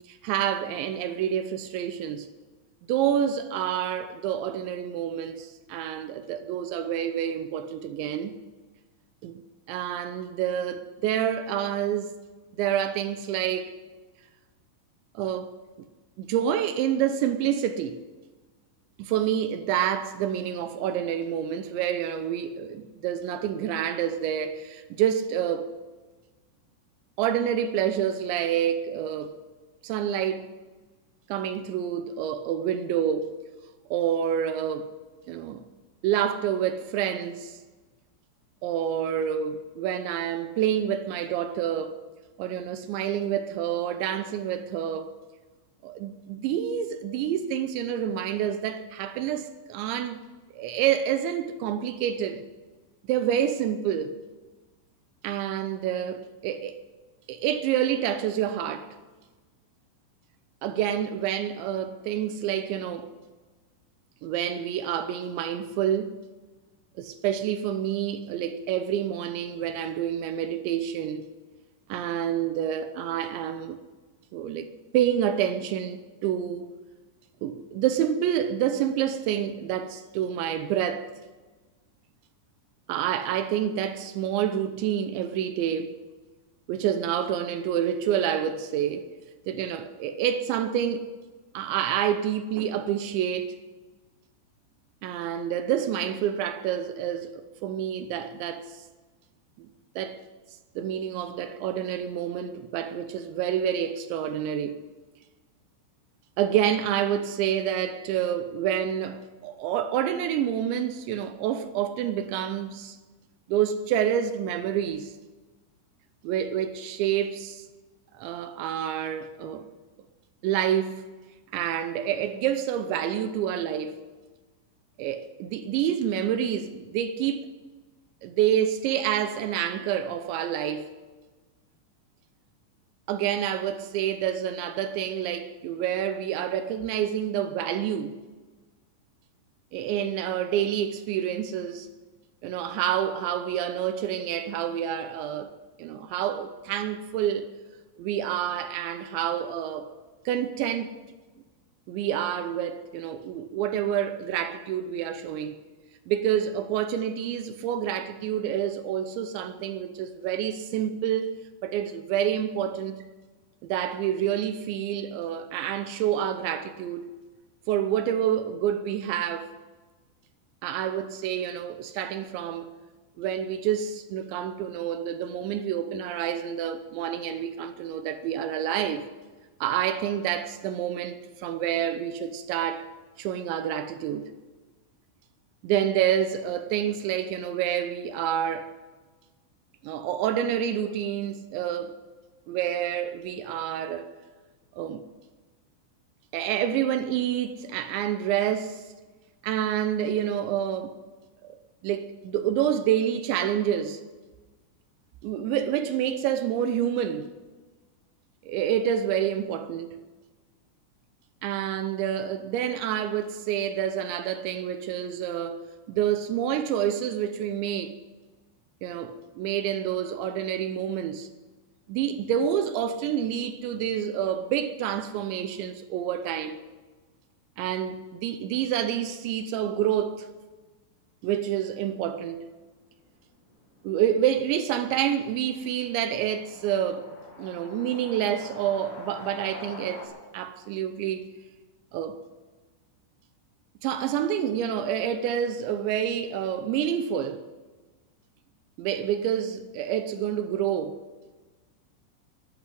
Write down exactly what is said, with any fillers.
have in everyday frustrations. Those are the ordinary moments, and th- those are very, very important again. And uh, there are there are things like uh, joy in the simplicity. For me, that's the meaning of ordinary moments, where you know we there's nothing grand is there, just uh, ordinary pleasures like uh, sunlight coming through a, a window, or uh, you know laughter with friends, or uh, when I am playing with my daughter, or you know smiling with her or dancing with her. These these things you know remind us that happiness can't i- isn't complicated. They're very simple, and uh, it, it really touches your heart. Again, when uh, things like you know when we are being mindful, especially for me, like every morning when I'm doing my meditation, and uh, I am uh, like paying attention to the simple the simplest thing, that's to my breath. I, I think that small routine every day, which has now turned into a ritual, I would say, that, you know, i- it's something I, I deeply appreciate. And this mindful practice is for me that that's that's the meaning of that ordinary moment, but which is very, very extraordinary. Again, I would say that uh, when or- ordinary moments, you know, of, often becomes those cherished memories, which, which shapes uh, our uh, life, and it it gives a value to our life. Eh, the, these memories, they keep they stay as an anchor of our life. Again, I would say there's another thing like where we are recognizing the value in uh, daily experiences, you know how how we are nurturing it, how we are uh, you know how thankful we are, and how uh, content we are with you know whatever gratitude we are showing. Because opportunities for gratitude is also something which is very simple, but it's very important that we really feel uh, and show our gratitude for whatever good we have. I I would say, you know, starting from when we just you know, come to know the, the moment we open our eyes in the morning and we come to know that we are alive, I I think that's the moment from where we should start showing our gratitude. Then there's uh, things like, you know, where we are uh, ordinary routines, uh, where we are um, everyone eats a- and rests, and you know uh, like th- those daily challenges, wh- which makes us more human. It is very important. And uh, then I would say there's another thing, which is uh, the small choices which we make, you know made in those ordinary moments. The those often lead to these uh, big transformations over time. And the, these are these seeds of growth, which is important. We, we sometimes we feel that it's uh, you know meaningless, or but, but I think it's absolutely uh, so- something, you know it is a very uh, meaningful, be- because it's going to grow.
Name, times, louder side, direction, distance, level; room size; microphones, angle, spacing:
voice 1, 0.1-2.3 2.9-8.4 9.2-9.4 9.7-12.2 12.6-13.7 15.2-15.5 16.2-18.0 19.0-25.7 27.2-29.4 29.8-30.5 31.3-33.3 33.9-34.9 35.3-35.6 36.0-37.6 38.6-42.0 42.4-45.1 45.8-50.2 50.5-52.4 53.0-54.2 55.2-56.8 57.3-58.9 60.6-63.1 64.2-66.2 67.0-71.2 71.9-73.8 74.3-76.7 77.4-81.1 82.9-86.0 86.7-89.1 89.5-91.1 91.5-93.5 95.0-98.8 99.6-99.7 100.0-100.2 100.8-104.8 106.4-113.0 113.5-115.1 116.2-117.6 118.2-119.7 120.4-121.1 121.5-124.0 125.0-127.5 128.2-130.9 133.1-138.2 139.7-141.9 142.4-145.5 145.8-147.5 148.0-149.9 150.3-150.9 151.9-155.6 156.1-161.3 161.6-163.1 163.6-167.1 167.7-169.5 170.6-172.7 173.2-179.1 179.6-182.9 183.2-184.3 185.6-188.7 189.8-191.9 192.5-194.1 194.8-195.0 196.3-198.8 199.4-201.0 201.4-204.0 205.2-207.3 208.4-210.0 211.4-215.6 215.9-218.0 218.8-221.3 221.9-226.6 227.6-230.3 231.2-232.4 233.8-237.1 237.4-240.1 240.3-241.3 241.9-242.2 243.8-247.4 248.8-251.0, right 10 dB, 80° right, 2.7 m, -28 dB
sound 1, 232.6-232.7 232.9-233.0 233.3-240.1, left 2 dB, 45° left, 3.1 m, -46 dB
11.5 x 10.5 x 9.8 m
omnidirectional pair, 5.9 m